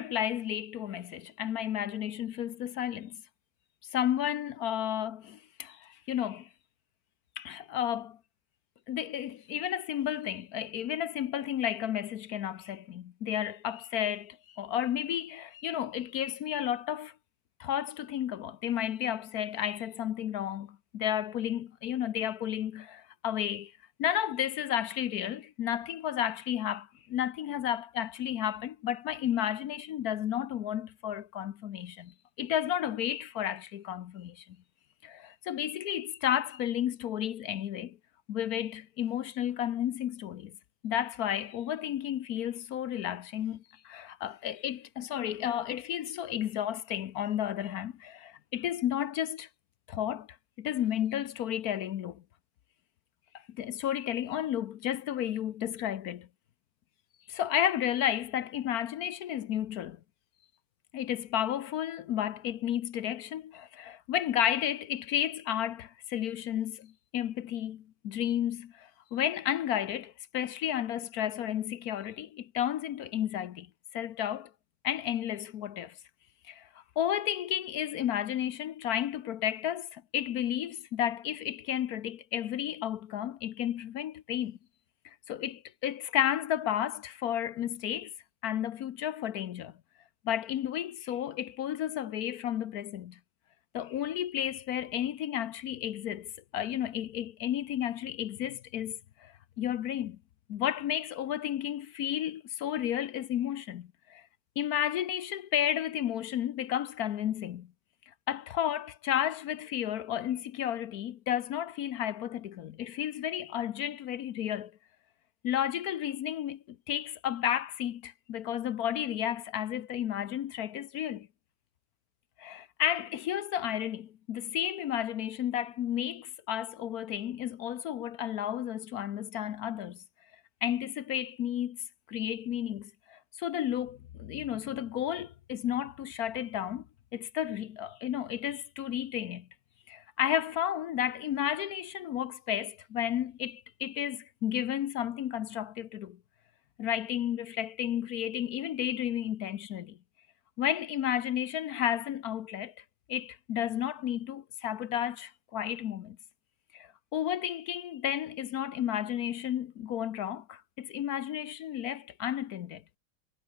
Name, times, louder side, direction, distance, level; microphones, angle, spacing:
voice 1, 0.0-3.2 3.9-6.5 7.4-8.2 8.9-17.1 17.6-23.7 24.0-34.5 35.0-38.0 38.3-40.5 40.8-49.5 49.9-50.3 50.6-52.2 53.3-56.3 57.3-60.0 60.9-73.7 73.9-74.5 74.8-76.0 76.4-84.6 85.0-88.1 88.4-89.7 90.2-93.2 93.7-100.2 100.5-104.2 104.6-107.7 108.3-114.7 115.4-121.3 122.4-130.0 130.6-131.8 132.1-136.8 137.1-139.5 139.9-146.2 146.8-150.0 150.6-152.7 153.1-156.2 156.7-162.8, left 11 dB, 60° left, 1.0 m, -32 dB
omnidirectional pair, 2.3 m